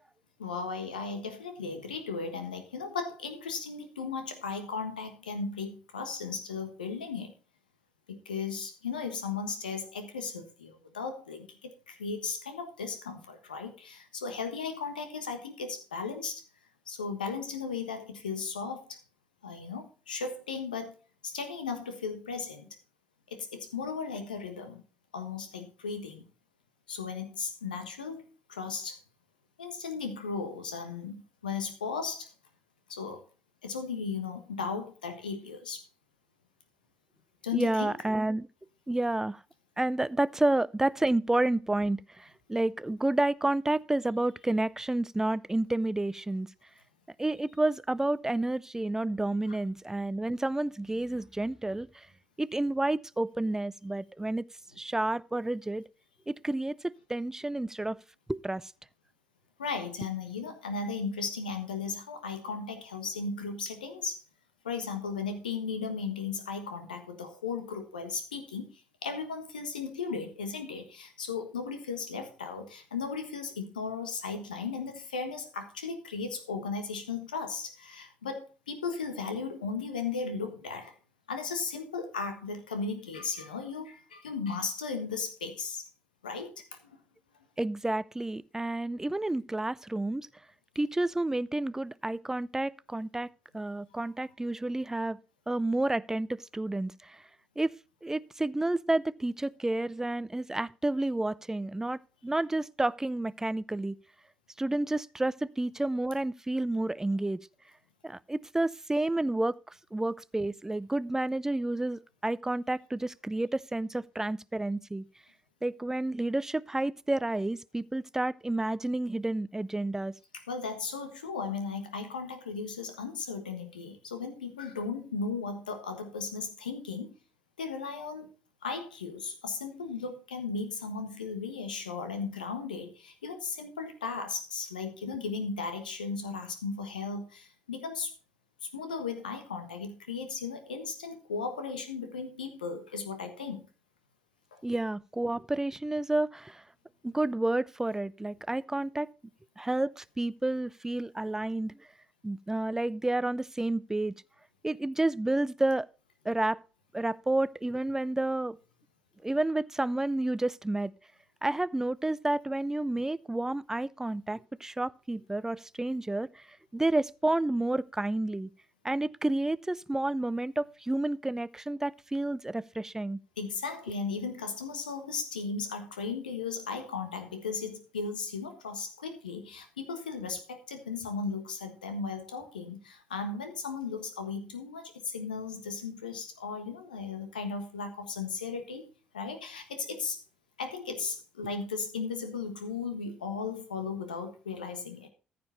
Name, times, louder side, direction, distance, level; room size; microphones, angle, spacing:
voice 1, 0.4-7.3 8.1-16.4 16.9-19.0 19.4-20.9 21.2-22.7 23.3-24.8 25.1-26.3 26.9-29.0 29.6-32.3 32.9-33.2 33.6-35.9 37.4-37.9 49.5-49.6 59.6-64.2 64.6-80.9 81.3-85.8 86.2-87.0 93.9-94.0 120.5-127.1 127.6-128.3 128.6-138.1 138.6-143.7 144.5-144.6 173.4-188.9 189.1-190.2 190.6-195.1, left 5 dB, 85° left, 1.3 m, -36 dB
voice 2, 37.5-38.5 38.9-39.4 39.8-46.5 47.2-52.1 52.4-54.5 54.8-55.8 56.3-58.0 58.3-58.7 87.6-90.3 90.8-93.3 93.5-95.2 95.5-97.2 97.6-97.7 98.0-104.0 104.6-107.4 108.0-115.0 115.6-120.1 144.6-146.6 147.0-149.1 149.6-151.9 152.2-154.2 154.6-155.9 156.2-156.6 156.9-158.6 159.2-160.9 161.4-168.5 168.8-173.2, right 2 dB, 10° right, 0.5 m, -30 dB
14.0 x 6.8 x 4.2 m
figure-of-eight pair, 45°, 5 cm